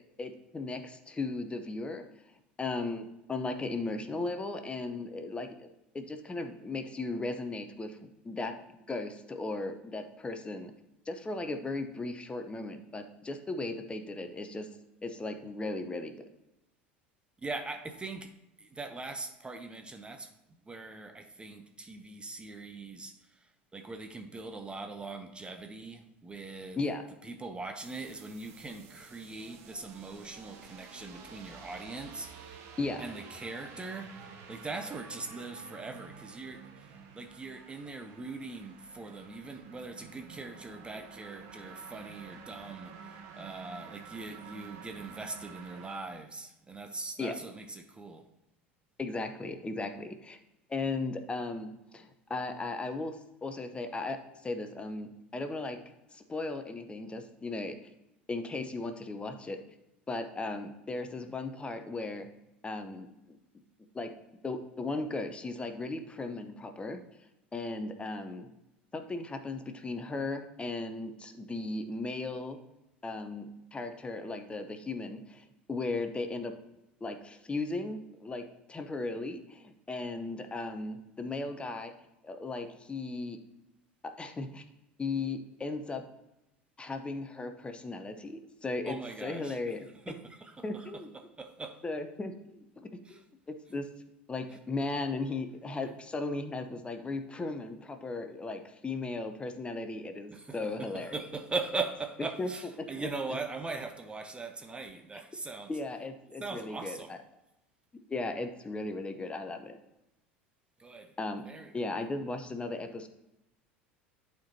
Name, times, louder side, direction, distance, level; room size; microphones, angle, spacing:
voice 1, 0.2-2.0 2.6-5.7 5.9-8.5 8.9-10.7 11.1-14.7 15.0-16.3 26.8-27.0 32.8-33.1 47.2-47.3 49.0-50.4 50.7-53.2 53.4-54.2 54.4-55.8 56.1-57.8 58.3-59.6 60.1-62.3 62.6-63.4 63.9-64.1 64.4-67.0 67.5-68.5 68.9-72.6 73.0-76.5 77.0-78.4 78.7-81.9 82.2-83.4 84.0-84.6 85.0-86.0 86.8-90.1 90.6-91.1 91.8-93.2 93.7-93.9 94.3-101.1 102.4-102.5 102.8-103.1 105.7-107.2 108.1-109.8 111.2-111.5 111.7-113.1, left 3 dB, 15° left, 0.7 m, -36 dB
voice 2, 17.4-18.3 18.6-20.3 20.7-23.1 23.7-26.8 27.2-32.6 33.0-36.8 37.1-48.3 88.9-89.6 90.1-91.8 93.1-93.2 100.3-105.7 106.4-107.1 110.8-111.1 111.5-111.7, right 3 dB, 15° right, 0.6 m, -41 dB
sound 1, 27.8-46.0, right 6 dB, 50° right, 0.9 m, -50 dB
11.5 x 4.4 x 2.8 m
figure-of-eight pair, 75°, 6 cm